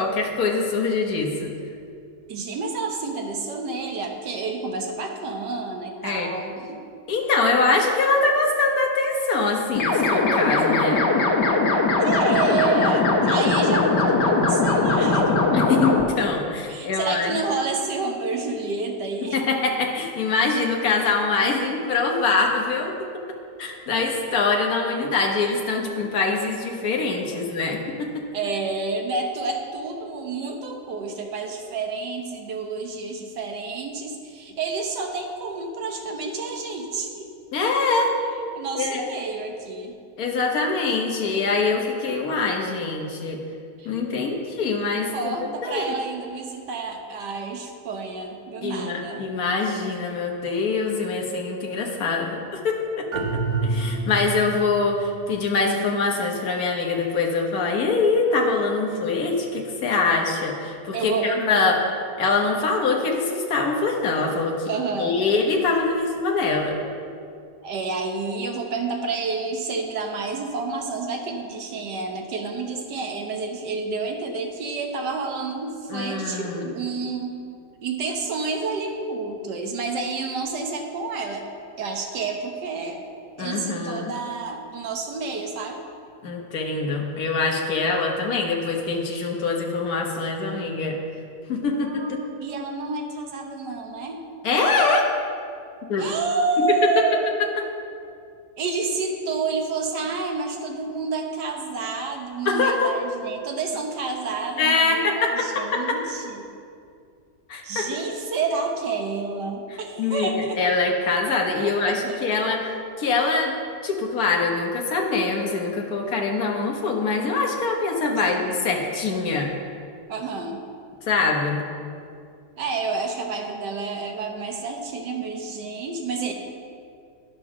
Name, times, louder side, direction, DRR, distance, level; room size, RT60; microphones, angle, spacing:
voice 1, 0.0-1.5 6.0-6.3 7.1-11.0 15.5-17.4 19.2-23.1 23.6-28.2 37.5-38.1 38.8-39.1 40.2-43.4 43.8-45.9 48.6-53.2 53.6-61.8 62.2-64.7 65.0-66.8 75.9-76.6 83.4-84.1 86.2-91.0 91.5-92.2 94.4-95.1 95.9-96.1 96.7-96.9 102.4-102.9 104.6-106.0 107.5-107.9 109.7-110.3 110.6-112.6 113.0-113.5 113.8-119.5 121.0-121.6, left 4 dB, 65° left, 1 dB, 1.6 m, -24 dB
voice 2, 2.3-6.8 12.0-15.5 16.7-19.4 27.3-27.4 28.3-37.3 38.6-40.0 43.8-43.9 45.1-49.2 53.7-54.0 60.9-61.5 64.7-65.2 67.6-77.4 77.8-81.5 81.8-83.1 83.4-85.8 91.7-94.2 96.0-97.3 98.6-106.5 107.6-110.6 111.6-112.4 118.1-118.3 120.1-120.6 122.6-126.3, right 4 dB, 90° right, 3 dB, 1.7 m, -29 dB
sound 1, 9.7-16.0, left 3 dB, 85° left, 1.7 m, -20 dB
sound 2, 53.1-54.6, right 3 dB, 70° right, 1.5 m, -26 dB
10.5 x 6.0 x 6.0 m, 2.3 s
omnidirectional pair, 1.8 m